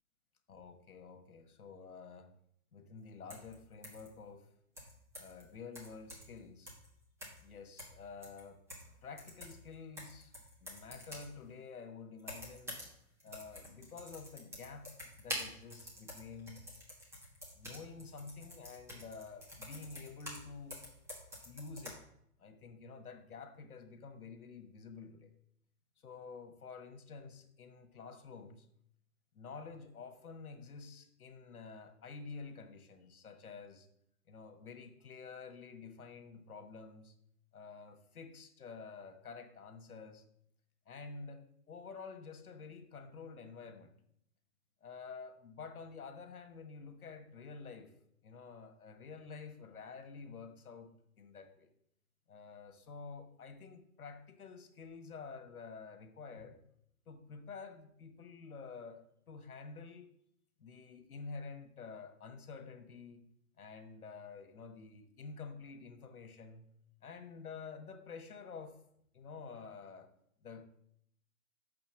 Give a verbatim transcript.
Okay, okay. So, uh, within the larger framework of uh, real world skills, yes, uh, practical skills matter today, I would imagine, uh, because of the gap that exists between knowing something and uh, being able to use it. I think, you know, that gap, it has become very, very visible today. So, for instance, in classrooms, knowledge often exists in uh, ideal conditions, such as, you know, very clearly defined problems, uh, fixed uh, correct answers, and overall just a very controlled environment. Uh, but on the other hand, when you look at real life, you know, uh, real life rarely works out in that way. Uh, so I think practical skills are uh, required to prepare people uh, to handle the inherent uh, uncertainty and uh, you know the incomplete information and uh, the pressure of you know uh, the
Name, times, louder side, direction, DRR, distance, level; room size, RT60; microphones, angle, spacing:
voice 1, 0.5-2.3 2.7-4.5 5.2-6.7 7.4-8.6 9.0-10.3 10.6-12.8 13.2-14.9 15.2-16.6 17.5-20.8 21.4-22.0 22.4-25.3 26.0-28.7 29.3-33.9 34.3-37.1 37.5-40.2 40.9-43.9 44.8-47.9 48.2-51.7 52.3-56.6 57.1-60.1 60.6-63.2 63.6-66.6 67.0-68.8 69.1-70.1 70.4-70.7, left 5 dB, 85° left, 7 dB, 1.5 m, -49 dB
sound 1, 3.3-3.6 3.8-4.1 4.8-5.4 5.8-6.4 6.7-6.9 7.2-7.5 7.8-8.9 9.2-11.3 12.2-12.9 13.2-20.5 20.7-21.9, left 1 dB, 5° right, 1.3 m, -48 dB
6.7 x 5.3 x 6.2 m, 0.72 s
hypercardioid pair, 150°, 42 cm